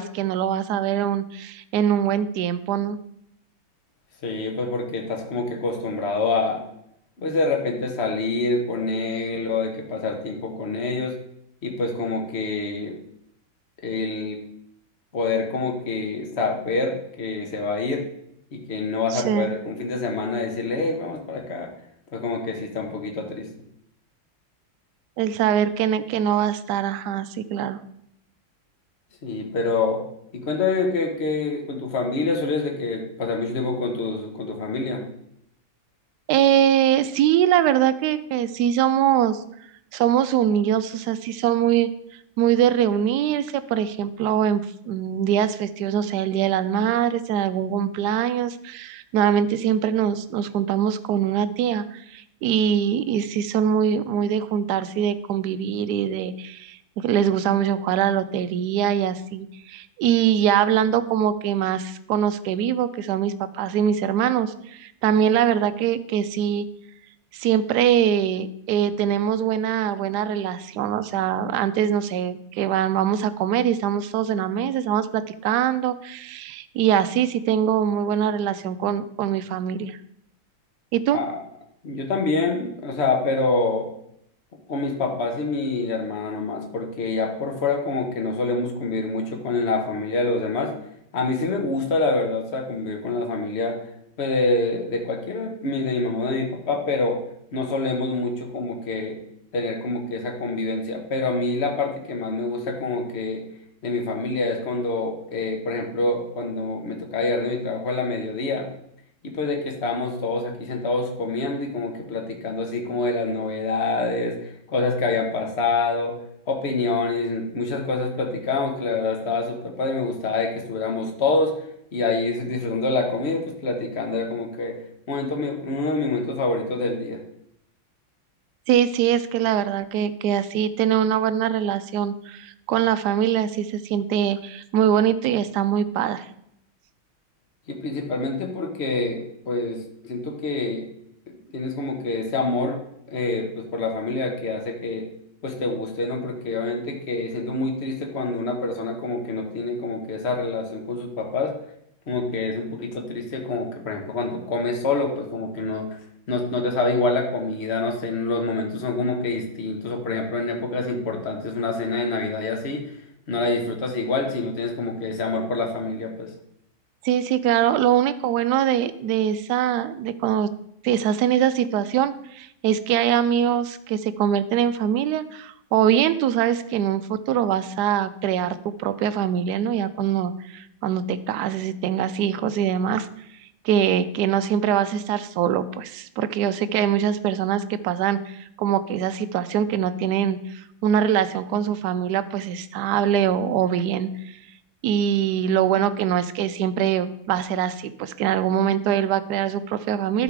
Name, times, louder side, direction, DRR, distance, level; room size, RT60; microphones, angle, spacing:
voice 1, 0.0-3.0 9.1-9.2 19.1-19.5 25.2-27.8 36.3-39.4 39.9-41.9 42.4-66.7 67.3-80.0 80.9-81.2 128.7-136.3 167.0-170.5 170.8-183.1 183.6-194.4 194.8-200.2, right 9 dB, 75° right, 11 dB, 0.9 m, -23 dB
voice 2, 4.2-6.6 7.2-11.2 11.6-13.0 13.8-14.4 15.1-18.1 18.5-21.7 22.1-23.5 29.2-30.0 30.3-35.1 81.1-81.4 81.8-83.9 84.7-90.7 91.1-93.8 94.2-97.2 97.5-99.2 99.5-103.4 103.8-108.7 109.2-114.4 114.7-116.2 116.5-121.5 121.9-124.8 125.1-127.2 137.7-140.9 141.3-142.8 143.1-145.1 145.4-151.6 152.1-155.9 156.3-162.9 163.3-166.3, left 3 dB, 40° left, 3 dB, 1.2 m, -26 dB
11.5 x 4.1 x 4.7 m, 0.74 s
omnidirectional pair, 2.2 m